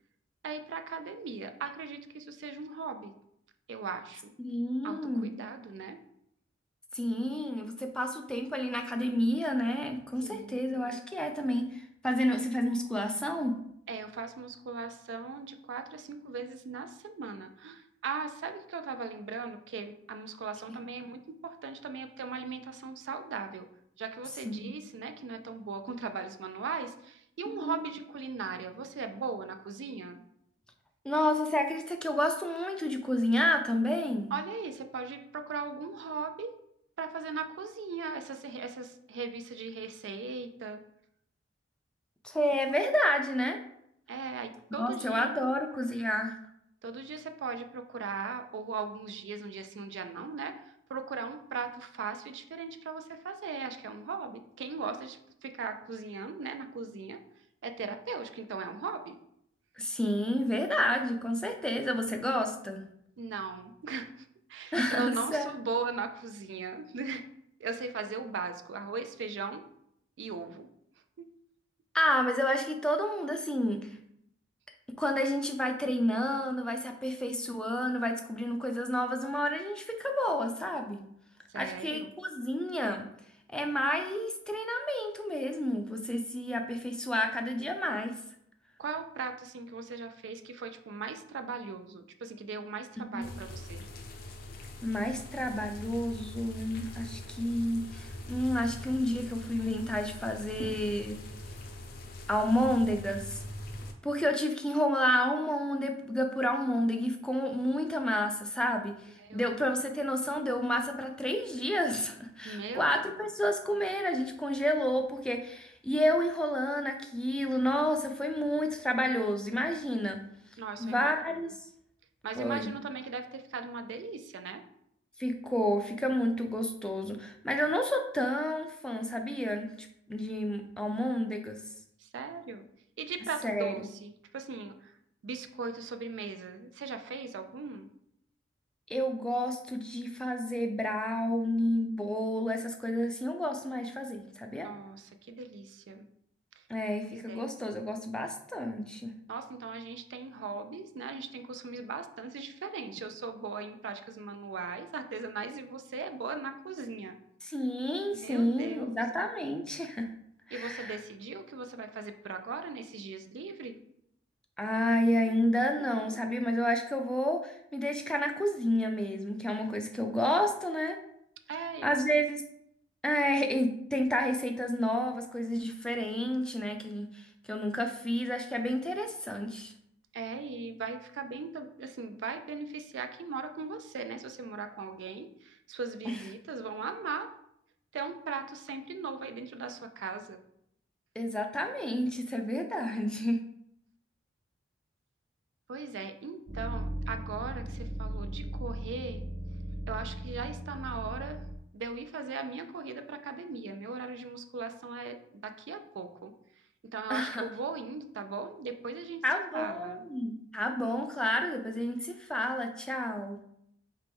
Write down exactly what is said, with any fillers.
É ir pra academia. Acredito que isso seja um hobby, eu acho. Sim, Autocuidado, né? sim, você passa o tempo ali na academia, né? Com Sim. certeza, eu acho que é também. Fazendo, você faz musculação? É, eu faço musculação de quatro a cinco vezes na semana. Ah, sabe o que eu estava lembrando? Que a musculação também é muito importante também eu ter uma alimentação saudável. Já que você Sim. disse, né, que não é tão boa com trabalhos manuais. E um hobby de culinária, você é boa na cozinha? Nossa, você acredita que eu gosto muito de cozinhar também? Olha aí, você pode procurar algum hobby para fazer na cozinha, essas, essas revistas de receita. É verdade, né? É, aí todo Nossa, eu dia adoro cozinhar. Todo dia você pode procurar, ou alguns dias, um dia sim, um dia não, né? Procurar um prato fácil e diferente para você fazer. Acho que é um hobby. Quem gosta de ficar cozinhando, né, na cozinha, é terapêutico, então é um hobby. Sim, verdade, com certeza. Você gosta? Não, eu não sou Sé- boa na cozinha. Eu sei fazer o básico: arroz, feijão e ovo. Ah, mas eu acho que todo mundo, assim, quando a gente vai treinando, vai se aperfeiçoando, vai descobrindo coisas novas, uma hora a gente fica boa, sabe? Acho que Sério? cozinha é mais treinamento mesmo, você se aperfeiçoar cada dia mais. Qual é o prato assim que você já fez que foi tipo mais trabalhoso? Tipo assim, que deu mais trabalho para você? Mais trabalhoso, acho que. Hum, acho que um dia que eu fui inventar de fazer almôndegas. Porque eu tive que enrolar a almôndega por almôndega e ficou muita massa, sabe? Meu Deu, pra você ter Deus. noção, deu massa para três dias. Meu Quatro Deus. pessoas comeram, a gente congelou, porque. E eu enrolando aquilo, nossa, foi muito trabalhoso, imagina. Nossa, eu imagino. Vários. Mas eu Foi. imagino também que deve ter ficado uma delícia, né? Ficou, fica muito gostoso. Mas eu não sou tão fã, sabia? Tipo, de almôndegas. Sério? E de prato Sério. doce? Tipo assim, biscoito sobremesa. Você já fez algum? Eu gosto de fazer brownie, bolo, essas coisas assim. Eu gosto mais de fazer, sabia? Nossa, que delícia. É, e fica É. gostoso. Eu gosto bastante. Nossa, então a gente tem hobbies, né? A gente tem costumes bastante diferentes. Eu sou boa em práticas manuais, artesanais, e você é boa na cozinha. Sim, Meu sim, Deus. exatamente. E você decidiu o que você vai fazer por agora, nesses dias livres? Ai, ainda não, sabe? Mas eu acho que eu vou me dedicar na cozinha mesmo, que é uma coisa que eu gosto, né? É, eu Às vezes, é, e tentar receitas novas, coisas diferentes, né? Que, que eu nunca fiz, acho que é bem interessante. É, e vai ficar bem, assim, vai beneficiar quem mora com você, né? Se você morar com alguém, suas visitas vão amar ter um prato sempre novo aí dentro da sua casa. Exatamente, isso é verdade. Pois é, então, agora que você falou de correr, eu acho que já está na hora de eu ir fazer a minha corrida para academia. Meu horário de musculação é daqui a pouco. Então, eu acho que eu vou indo, tá bom? Depois a gente se Tá fala. bom, tá bom, claro. Depois a gente se fala. Tchau.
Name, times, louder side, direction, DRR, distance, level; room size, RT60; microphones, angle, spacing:
voice 1, 0.4-3.1 3.7-4.3 4.8-6.0 10.2-10.7 13.9-23.7 24.0-30.2 34.3-36.5 37.0-40.8 44.1-45.5 46.8-57.2 57.6-59.2 63.2-67.2 67.6-69.6 70.2-70.7 71.2-71.3 81.5-82.1 88.8-93.9 109.2-109.4 112.4-113.0 120.6-121.1 122.2-124.6 132.0-132.6 133.0-134.9 135.2-137.9 144.5-146.0 146.6-146.7 147.1-147.4 149.3-157.2 158.1-159.0 160.5-163.8 165.3-165.4 166.1-166.2 171.5-172.0 180.1-187.3 187.9-190.4 195.7-199.2 199.9-201.4 201.7-206.3 206.9-209.2 209.5-210.1, right 5 dB, 75° right, 9 dB, 0.4 m, -39 dB
voice 2, 4.4-5.3 6.9-13.6 24.5-24.7 27.5-27.8 31.0-34.3 42.2-43.6 44.7-46.4 59.8-62.8 64.7-65.5 71.9-73.9 75.0-81.0 81.5-83.1 83.5-88.2 93.1-93.3 94.8-101.2 102.3-103.4 104.0-120.2 120.8-121.5 122.4-122.7 125.2-131.6 133.4-133.8 138.9-144.7 146.7-149.2 157.4-160.1 160.5-161.0 164.6-171.0 171.8-172.4 173.0-179.7 186.1-186.2 191.2-193.4 207.1-207.5 209.2-213.4, equal, 5° left, 4 dB, 0.4 m, -30 dB
sound 1, 93.2-103.9, left 1 dB, 55° left, 0.5 m, -43 dB
sound 2, 196.5-201.5, equal, 55° right, 0.8 m, -37 dB
4.5 x 3.0 x 3.4 m, 0.73 s
head